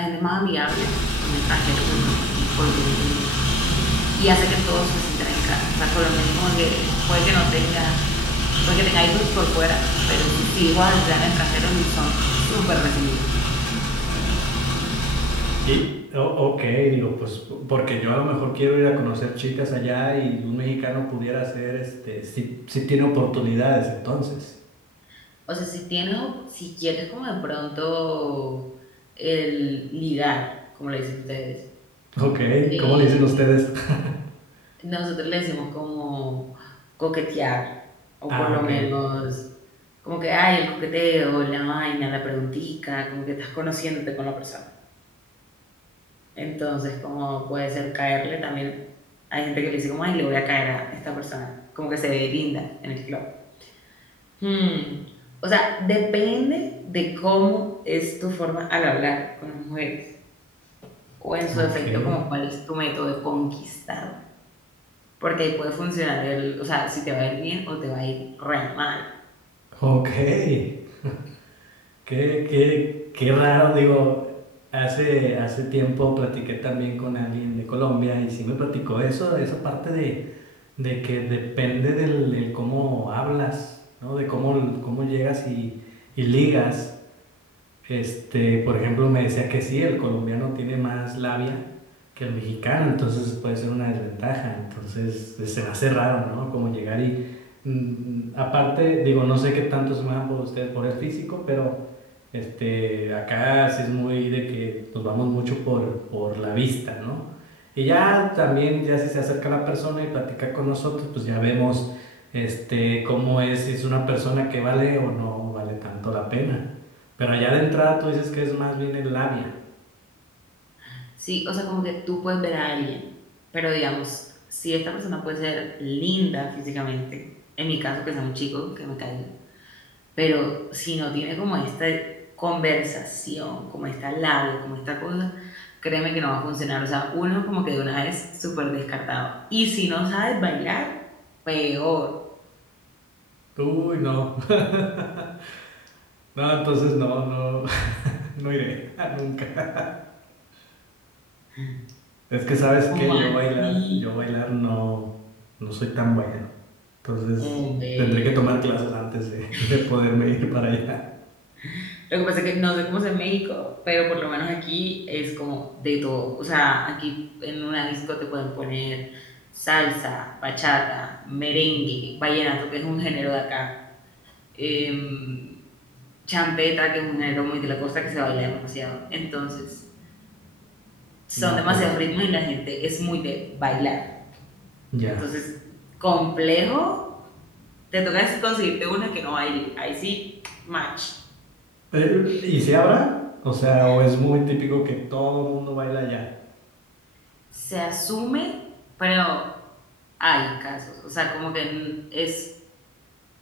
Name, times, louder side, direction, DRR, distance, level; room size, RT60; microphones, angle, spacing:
voice 1, 0.0-3.4 4.2-8.0 8.7-9.8 10.1-13.3 25.1-28.6 29.2-30.5 30.8-31.6 32.7-33.4 34.8-36.7 37.0-37.7 38.2-39.4 40.0-44.6 46.4-48.7 49.3-53.2 53.6-53.7 54.4-55.0 55.4-60.0 61.2-64.2 65.2-69.0 120.8-123.0 123.5-124.2 124.5-127.3 127.6-129.3 129.6-129.8 130.2-132.0 132.4-140.9 141.5-142.1 151.5-151.8 152.9-153.3 153.6-154.1 157.4-158.5 159.5-159.9 161.6-167.1 167.4-173.7 174.6-175.5 176.3-180.0 181.3-184.5 185.0-185.8 186.0-187.0 187.9-190.2 190.6-191.1 193.9-194.0 197.5-198.5 199.0-199.5 200.2-202.4, left 1 dB, 5° left, 0 dB, 0.4 m, -25 dB
sound 1, 0.7-15.8, equal, 75° left, 0.9 m, -22 dB
voice 2, 15.6-24.5 32.1-34.1 38.3-38.9 61.5-62.2 69.8-70.7 71.0-71.2 72.1-72.8 73.1-74.3 74.7-80.1 80.8-83.7 84.0-85.7 86.2-86.9 87.8-91.6 92.2-97.4 97.6-101.7 102.3-107.2 107.8-116.6 117.2-119.5 143.6-145.7 146.4-149.9 152.3-155.1 155.6-156.5 157.0-157.5 158.0-161.0 181.4-181.8 184.9-185.2 191.9-193.1 193.4-196.3, right 1 dB, 70° right, 2 dB, 0.5 m, -22 dB
2.8 x 2.1 x 3.9 m, 0.88 s
head